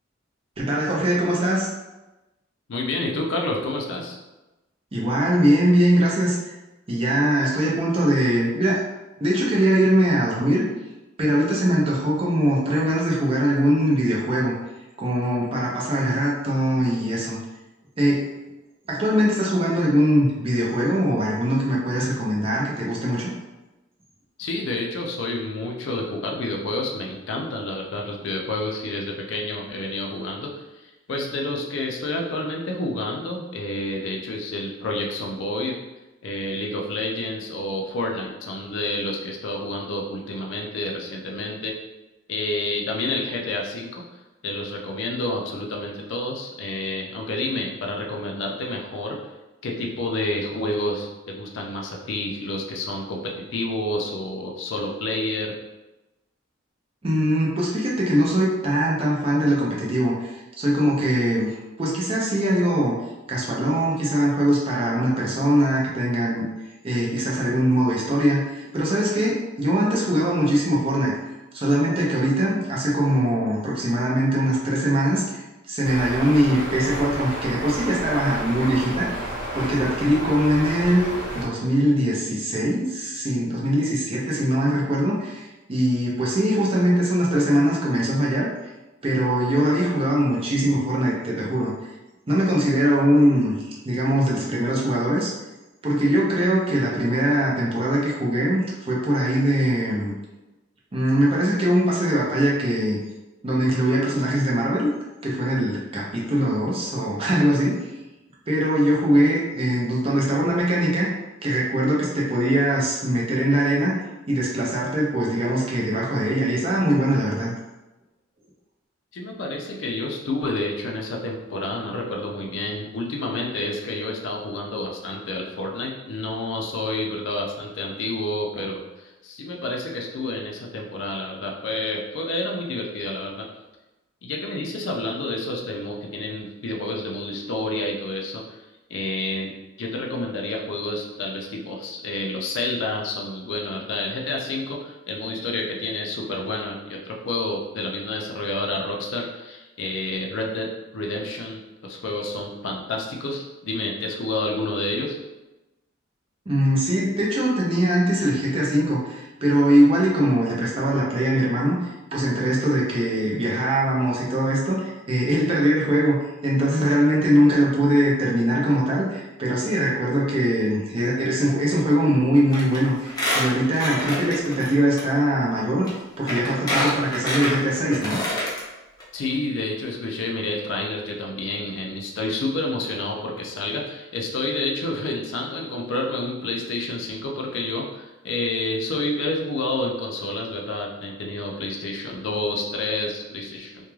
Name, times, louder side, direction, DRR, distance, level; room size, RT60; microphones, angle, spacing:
voice 1, 0.6-1.7 4.9-6.5 6.9-8.8 9.2-10.6 11.2-14.5 15.0-17.4 18.0-18.3 18.9-23.3 57.0-63.0 63.3-66.4 66.8-71.1 71.5-79.1 79.5-88.5 89.0-91.7 92.3-95.3 95.8-100.1 100.9-103.0 103.4-104.9 105.2-107.7 108.5-111.1 111.4-114.0 114.3-117.5 156.5-175.9 176.2-178.2, equal, 30° right, -4 dB, 0.5 m, -21 dB
voice 2, 2.7-4.2 24.4-35.8 36.2-41.7 42.3-44.0 44.4-49.2 49.6-55.5 119.1-133.5 134.2-138.6 138.9-139.5 139.8-155.2 179.1-193.9, left 2 dB, 80° left, 0 dB, 0.5 m, -29 dB
sound 1, 75.8-81.5, right 1 dB, 60° right, 1.0 m, -31 dB
Squeak, 172.5-172.8 173.1-174.7 175.0-175.1 175.9-176.0 176.3-178.6 179.0-179.1 179.3-179.4, left 1 dB, 20° left, 0.7 m, -26 dB
2.3 x 2.2 x 3.0 m, 1.0 s
head